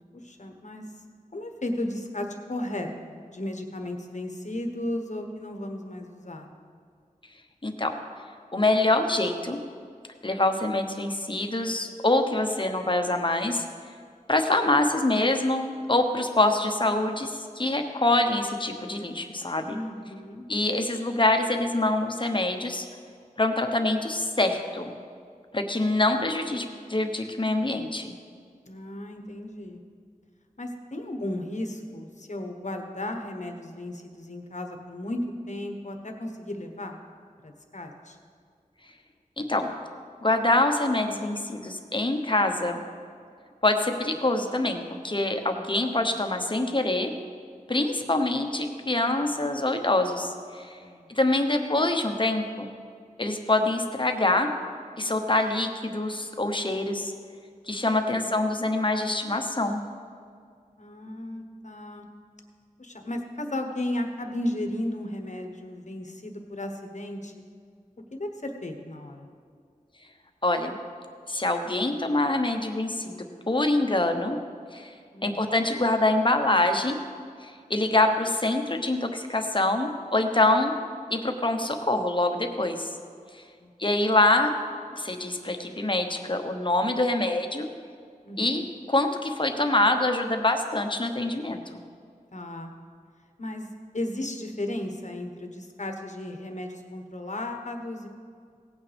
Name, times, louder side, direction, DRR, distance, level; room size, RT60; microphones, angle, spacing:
voice 1, 0.2-0.8 1.3-6.5 19.7-20.4 28.7-29.8 30.6-35.2 35.5-37.0 37.4-38.2 46.0-46.1 50.8-51.1 60.8-62.1 62.8-67.4 68.1-69.3 75.1-75.4 83.6-83.7 88.2-88.7 92.3-92.7 93.4-98.1, left 1 dB, 55° left, 4 dB, 1.2 m, -35 dB
voice 2, 7.6-7.9 8.5-9.6 10.2-13.6 14.3-19.8 20.5-22.9 23.4-24.9 25.5-28.1 39.5-39.7 40.2-42.8 43.6-47.1 47.7-50.7 51.1-52.7 53.2-54.5 55.0-57.1 57.7-59.8 70.4-70.8 71.3-74.4 74.7-74.9 75.2-77.0 77.4-80.8 81.1-83.0 83.8-84.6 85.0-87.7 88.4-88.6 88.9-91.8, left 2 dB, 35° left, 5 dB, 1.1 m, -25 dB
17.5 x 8.8 x 3.5 m, 2.2 s
wide cardioid pair, 55°, 14 cm